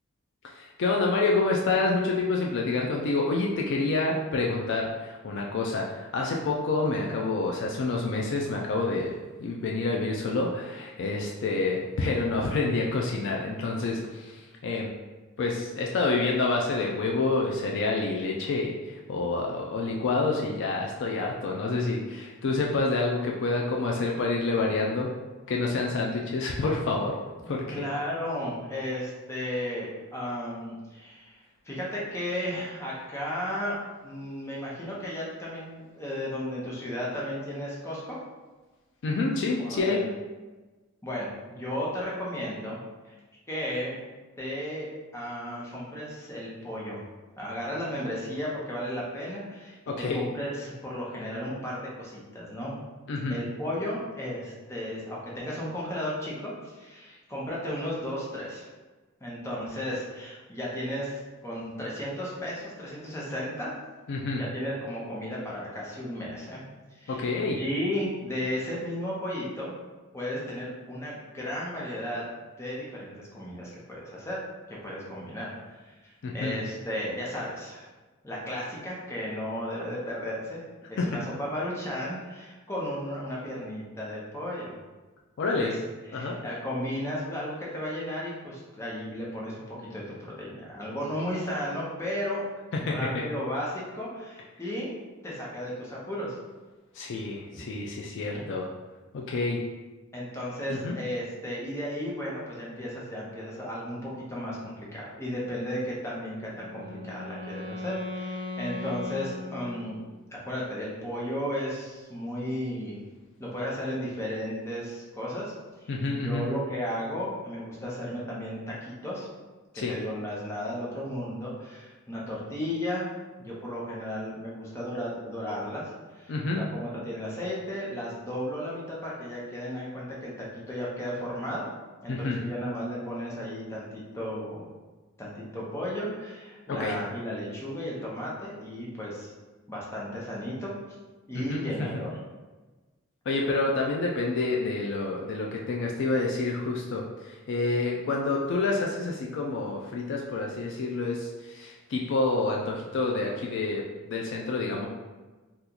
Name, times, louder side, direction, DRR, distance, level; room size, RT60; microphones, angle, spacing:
voice 1, 0.5-14.9 15.4-25.1 25.5-27.2 27.5-27.7 39.0-40.0 49.9-50.2 53.1-53.4 64.1-64.4 67.1-67.6 76.2-76.6 81.0-81.2 85.4-85.8 86.1-86.4 92.7-93.2 96.9-98.7 99.1-99.6 100.7-101.0 115.9-116.4 119.7-119.9 126.3-126.6 132.1-132.4 136.7-137.0 141.3-141.7 143.3-154.9, left 3 dB, 60° left, -1 dB, 0.4 m, -28 dB
voice 2, 27.4-38.2 39.6-40.0 41.0-43.2 43.5-44.0 44.4-47.0 47.4-52.8 53.3-58.7 59.2-63.7 64.3-66.6 67.0-67.2 67.6-69.7 70.1-74.4 74.7-77.8 78.2-80.6 80.9-84.8 85.5-85.8 86.1-92.5 92.9-94.9 95.2-96.4 98.3-98.5 100.1-110.0 110.3-113.0 113.4-115.5 115.8-119.3 119.7-123.1 123.4-125.8 126.1-130.3 130.7-131.7 132.0-134.7 135.2-139.3 139.7-140.7 141.3-142.1, equal, 15° left, -5 dB, 0.8 m, -34 dB
Wind instrument woodwind instrument, 106.3-110.3, left 2 dB, 35° right, 0.4 m, -38 dB
2.9 x 2.4 x 3.8 m, 1.2 s
head